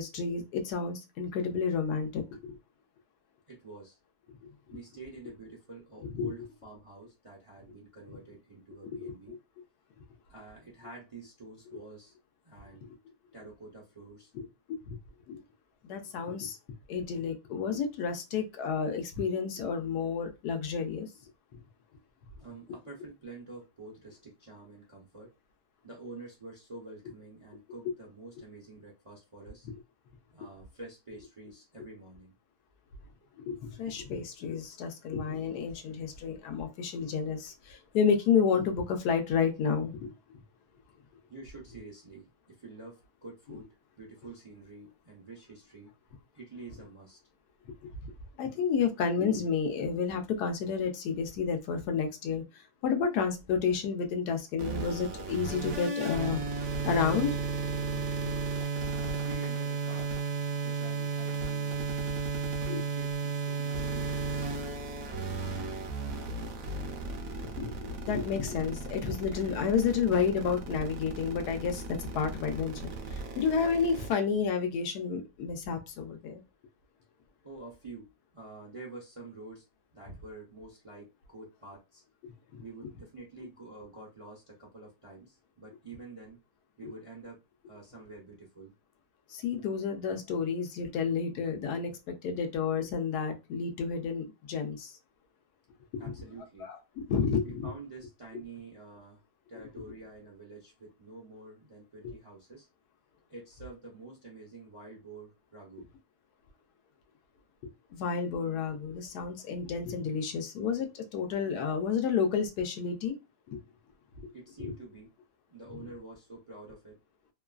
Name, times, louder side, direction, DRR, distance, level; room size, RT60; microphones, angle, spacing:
voice 1, 0.0-2.2 2.5-2.6 4.4-4.5 6.1-6.3 9.0-9.4 14.4-14.5 14.7-15.0 15.3-15.4 15.8-16.6 16.9-21.1 33.4-40.1 48.4-56.4 56.8-57.3 57.9-58.0 62.7-62.8 67.4-72.8 73.1-76.4 82.5-82.6 89.3-94.9 96.0-96.1 96.6-97.7 107.9-113.2 113.5-113.6 114.2-114.3 114.6-114.7, left 6 dB, 75° left, 5 dB, 1.1 m, -31 dB
voice 2, 3.5-4.0 4.7-9.4 10.3-12.1 12.4-12.9 13.3-14.3 22.4-25.3 25.8-29.7 30.3-32.3 41.3-45.9 46.3-47.2 58.9-60.2 60.6-62.3 62.7-66.7 77.4-79.6 79.9-82.0 82.6-86.4 86.8-88.7 96.0-96.7 97.4-99.2 99.5-102.7 103.3-105.9 114.3-115.1 115.5-117.0, right 3 dB, 40° right, -3 dB, 0.4 m, -48 dB
sound 1, 54.6-74.1, right 4 dB, 60° right, 0.8 m, -34 dB
3.0 x 2.2 x 2.3 m, 0.25 s
omnidirectional pair, 1.8 m